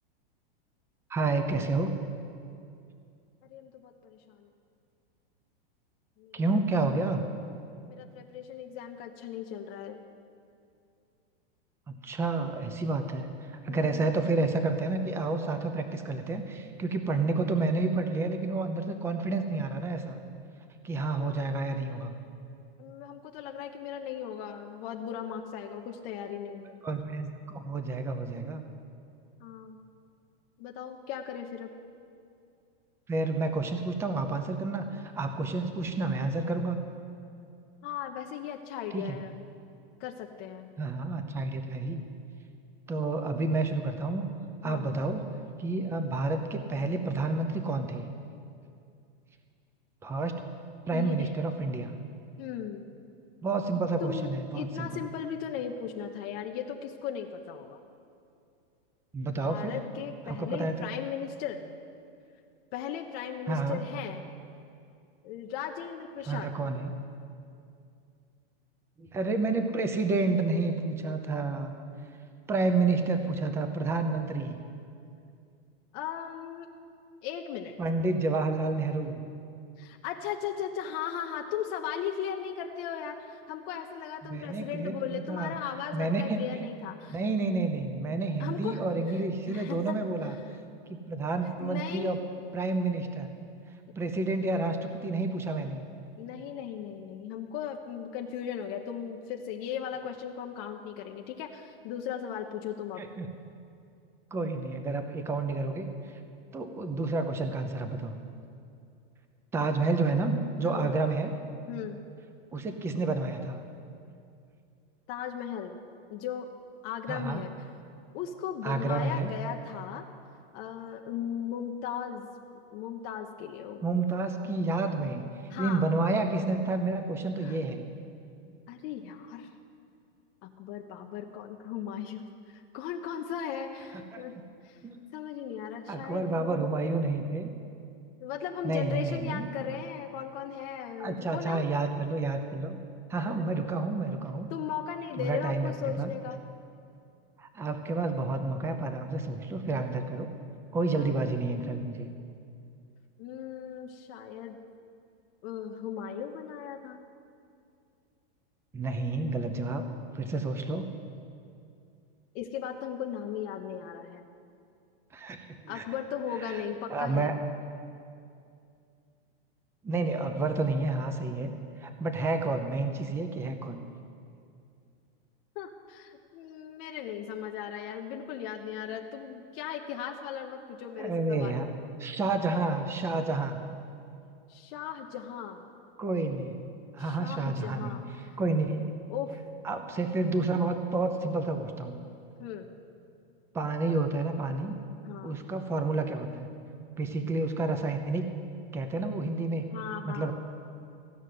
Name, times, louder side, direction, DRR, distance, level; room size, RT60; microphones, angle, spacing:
voice 1, 1.1-1.9 6.3-7.2 11.9-13.3 13.6-20.2 20.8-22.1 26.8-28.6 33.1-36.8 38.9-39.2 40.8-42.0 42.9-44.3 44.6-45.2 45.6-48.0 50.0-50.4 50.9-51.9 53.4-54.9 59.1-59.8 60.3-60.9 63.5-63.8 66.3-66.9 69.0-71.7 72.5-74.6 77.8-79.2 84.2-85.5 85.9-86.4 87.1-90.4 90.9-92.2 92.5-93.3 94.0-95.8 103.0-103.3 104.3-105.9 106.5-108.1 109.5-111.3 112.5-113.6 117.1-117.4 118.6-119.3 123.8-125.2 125.6-127.8 134.1-134.2 134.8-135.0 135.9-137.5 138.6-139.5 141.0-142.8 143.1-144.5 145.2-146.1 147.4-150.3 150.7-152.1 158.7-159.8 160.1-160.9 165.1-165.8 166.4-166.6 166.9-167.3 169.8-171.5 171.8-173.8 181.0-181.7 182.0-183.6 186.0-186.6 186.9-187.9 188.4-188.8 189.6-192.0 193.5-194.8 195.2-196.5 197.0-198.3 198.7-199.6 200.0-200.3, right 3 dB, 10° right, 7 dB, 0.6 m, -30 dB
voice 2, 3.5-4.5 6.2-6.4 7.9-10.0 13.7-14.1 21.2-21.5 22.8-26.7 29.4-29.8 30.6-31.7 37.8-39.4 40.0-40.7 44.6-45.0 50.9-51.3 52.4-52.8 54.0-54.3 54.5-57.8 59.4-61.6 62.7-64.2 65.2-66.5 75.9-76.7 77.2-77.8 79.8-87.2 88.4-88.8 89.5-90.0 91.4-92.1 96.2-103.0 110.6-110.9 111.7-112.0 115.1-115.8 116.1-116.5 116.8-117.5 118.1-120.1 120.5-122.3 122.7-123.8 125.5-125.8 127.4-127.6 128.7-129.5 130.4-134.4 134.6-134.8 135.1-136.7 138.2-141.6 143.3-143.5 144.5-146.4 150.9-151.2 153.2-154.6 155.4-157.0 162.3-164.2 165.7-167.3 175.6-181.6 184.5-185.6 187.0-188.4 189.1-189.4 192.4-192.7 195.1-195.4 199.7-200.3, left 9 dB, 30° left, 2 dB, 0.6 m, -37 dB
14.5 x 6.4 x 9.3 m, 2.5 s
supercardioid pair, 155°, 30 cm